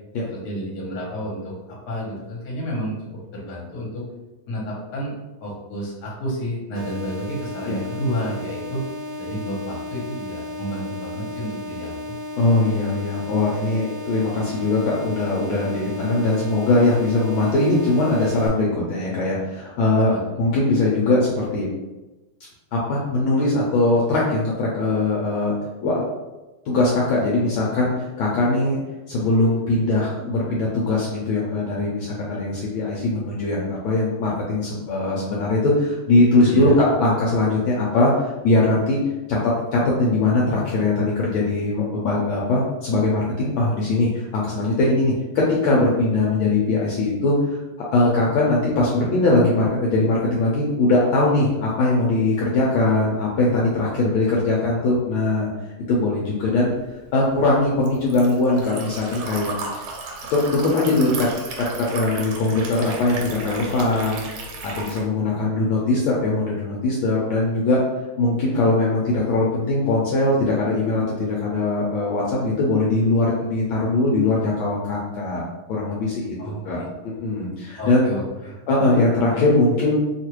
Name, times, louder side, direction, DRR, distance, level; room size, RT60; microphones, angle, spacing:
voice 1, 0.3-2.9 3.3-4.0 4.5-5.1 5.4-8.8 9.2-12.2 20.1-20.4 36.5-36.8 53.8-54.0 54.3-54.9 76.4-77.2 77.8-78.6 79.3-79.5, equal, 55° left, -3 dB, 1.4 m, -31 dB
sound 1, 6.7-18.5, left 2 dB, 65° right, 0.7 m, -34 dB
voice 2, 12.4-20.1 20.4-21.7 22.7-25.5 25.8-26.1 26.7-28.8 29.1-39.0 39.3-47.6 47.9-55.5 55.9-56.7 57.1-59.8 60.3-61.3 61.6-64.2 64.7-67.8 68.2-75.4 75.7-76.3 76.6-78.1 78.7-80.0, left 2 dB, 75° left, -4 dB, 1.3 m, -21 dB
Liquid, 56.8-65.0, right 3 dB, 80° right, 1.5 m, -34 dB
3.3 x 2.4 x 2.9 m, 1.1 s
omnidirectional pair, 2.3 m